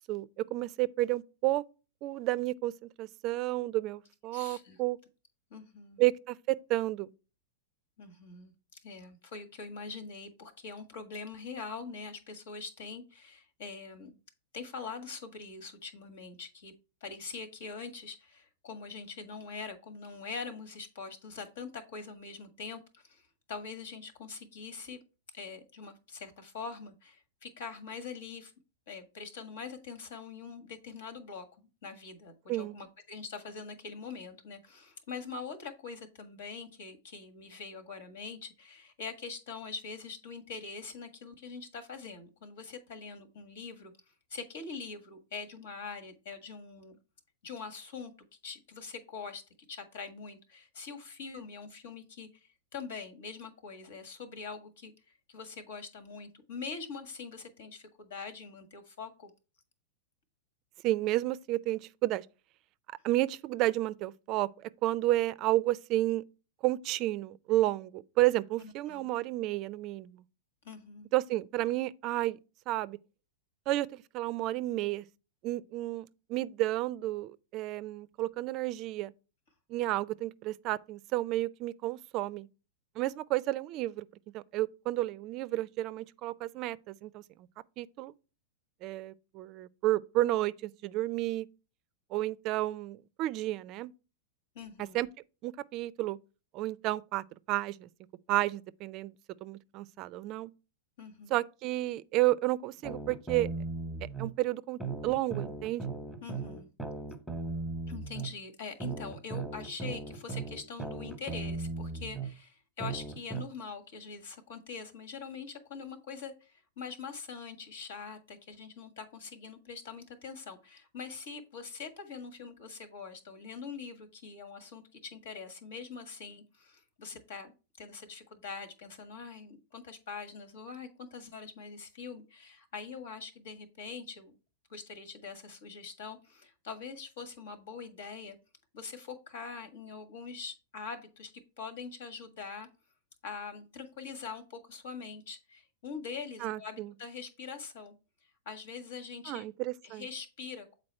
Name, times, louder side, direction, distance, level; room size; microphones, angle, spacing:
voice 1, 0.1-1.6 2.0-5.0 6.0-7.1 32.5-32.8 60.8-62.3 63.0-66.2 66.6-70.2 71.1-72.4 72.7-73.0 73.7-75.0 75.4-79.1 79.7-82.5 83.0-84.1 84.3-87.2 87.8-88.1 88.8-91.5 92.1-93.9 94.9-95.1 95.4-96.2 96.5-97.9 98.3-99.1 99.4-100.5 101.3-103.5 104.2-105.8 146.4-146.9 149.3-150.0, right 16 dB, 40° right, 0.4 m, -31 dB
voice 2, 4.3-4.8 5.5-6.0 8.0-8.5 8.8-14.1 14.5-16.7 17.0-25.0 25.3-28.5 28.9-43.9 44.3-47.0 47.4-48.1 48.4-49.4 49.7-54.9 55.3-59.3 68.6-69.1 70.6-71.1 94.5-95.0 101.0-101.4 106.2-106.7 107.9-134.4 134.7-138.4 138.7-141.3 141.6-142.7 143.2-147.9 148.4-149.5 149.8-150.7, left 5 dB, 75° left, 1.6 m, -43 dB
sound 1, 102.8-104.3 104.8-108.3 108.8-112.3 112.8-113.4, right 4 dB, 5° left, 1.0 m, -37 dB
7.7 x 4.1 x 4.3 m
hypercardioid pair, 135°, 0 cm